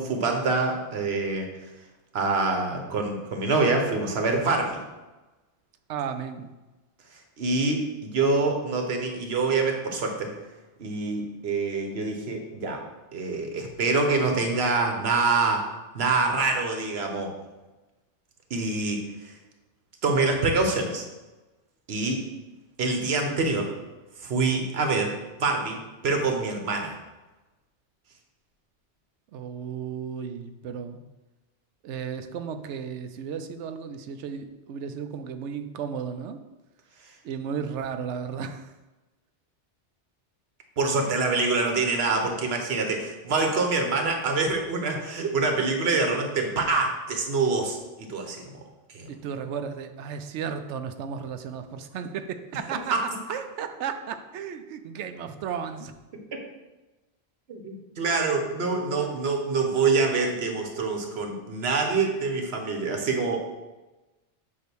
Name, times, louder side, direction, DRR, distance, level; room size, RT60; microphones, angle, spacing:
voice 1, 0.0-1.5 2.1-4.8 7.4-10.3 10.8-12.8 13.1-15.6 15.9-17.3 18.5-19.3 20.0-21.0 21.9-22.2 22.8-23.7 24.2-27.0 40.8-48.6 48.9-49.1 56.3-56.4 57.5-63.5, right 3 dB, 65° right, 3 dB, 1.3 m, -25 dB
voice 2, 5.9-6.5 29.3-31.0 31.8-36.4 37.2-38.7 49.1-52.9 53.3-55.9 59.0-59.2, right 7 dB, 85° right, 8 dB, 0.9 m, -34 dB
8.3 x 2.8 x 6.1 m, 1.1 s
omnidirectional pair, 1.1 m